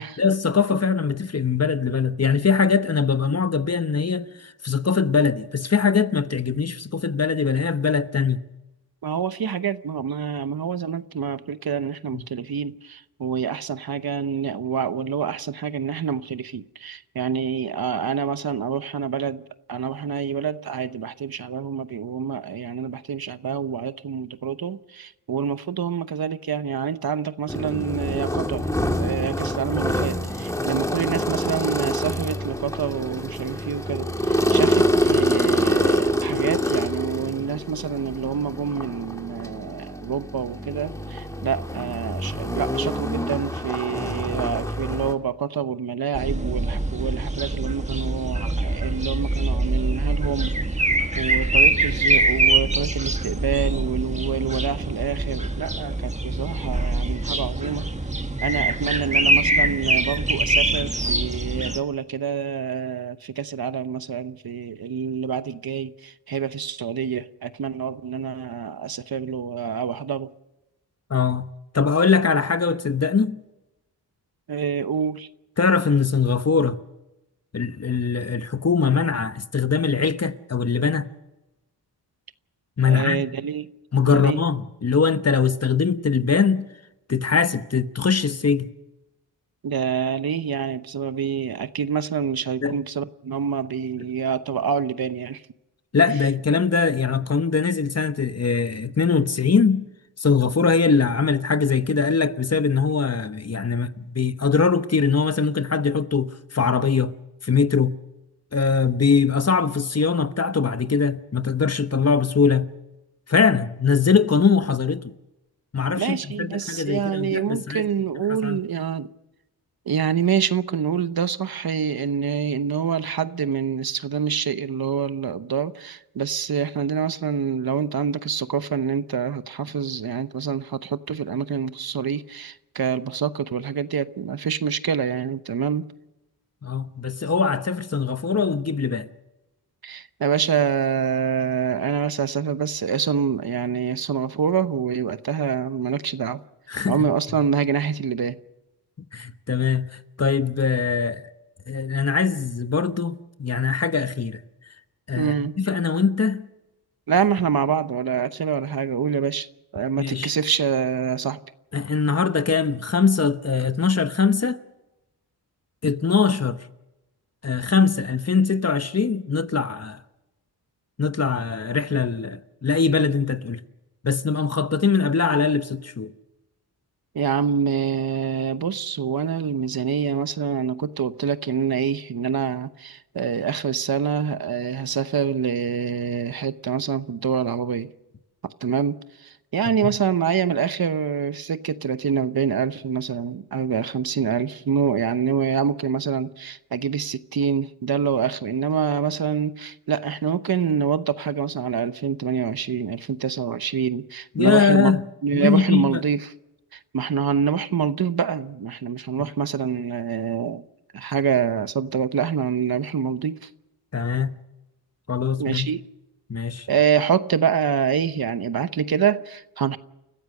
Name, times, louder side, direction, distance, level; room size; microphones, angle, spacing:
voice 1, 0.2-8.4 12.1-12.2 71.1-71.5 71.7-73.4 75.6-76.8 77.5-81.1 82.8-83.2 83.9-86.7 87.1-88.7 92.6-92.8 95.9-99.8 100.2-107.1 107.4-108.0 108.5-112.7 113.3-115.1 115.7-117.9 118.3-118.6 136.6-139.1 146.7-147.1 149.1-151.3 151.7-154.4 155.1-156.4 160.0-160.3 161.7-164.6 165.8-166.6 167.4-170.0 171.0-173.6 174.0-176.1 189.8-189.9 204.3-205.0 205.3-206.0 213.9-214.4 215.1-215.7 216.3-216.7, left 5 dB, 40° left, 1.1 m, -22 dB
voice 2, 9.0-28.7 29.0-50.5 51.1-57.9 58.4-70.3 74.5-75.3 82.8-83.7 84.0-84.4 89.6-95.4 116.0-119.1 119.9-135.8 139.8-146.4 146.9-148.4 155.1-155.6 157.1-159.5 159.7-161.4 177.1-187.9 188.6-204.9 205.2-206.3 206.7-210.6 210.9-213.5 215.4-215.8 216.7-219.8, right 7 dB, 65° right, 1.0 m, -26 dB
sound 1, 27.5-45.1, equal, 10° left, 2.1 m, -26 dB
sound 2, 46.1-61.8, right 2 dB, 15° right, 1.4 m, -23 dB
29.5 x 15.0 x 6.6 m
wide cardioid pair, 90°, 40 cm